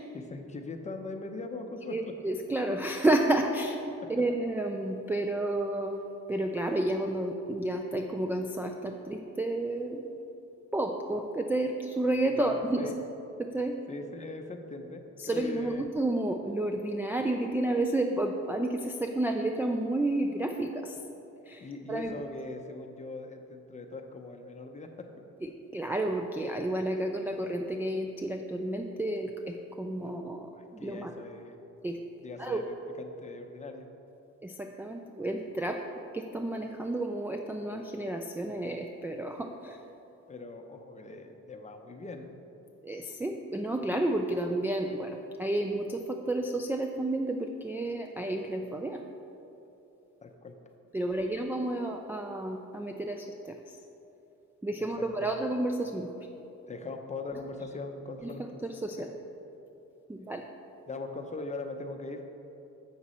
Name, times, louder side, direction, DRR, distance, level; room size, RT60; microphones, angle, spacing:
voice 1, 0.1-2.0 12.3-12.9 13.9-15.9 21.6-25.1 30.0-30.1 30.5-31.6 32.2-33.9 40.3-42.3 50.2-50.5 54.8-55.4 56.7-58.6 60.9-62.2, left 3 dB, 25° left, 4 dB, 0.7 m, -41 dB
voice 2, 1.9-6.0 6.3-10.0 10.7-12.9 13.4-13.8 15.2-21.0 21.5-22.1 25.4-30.5 30.7-31.1 31.8-32.0 32.4-32.6 34.4-35.8 36.1-39.8 42.8-49.0 50.9-53.8 54.6-56.1 58.2-58.3 58.6-59.1 60.1-60.5, right 1 dB, 5° right, 3 dB, 0.3 m, -31 dB
7.2 x 6.0 x 4.2 m, 2.9 s
cardioid pair, 90°, 30 cm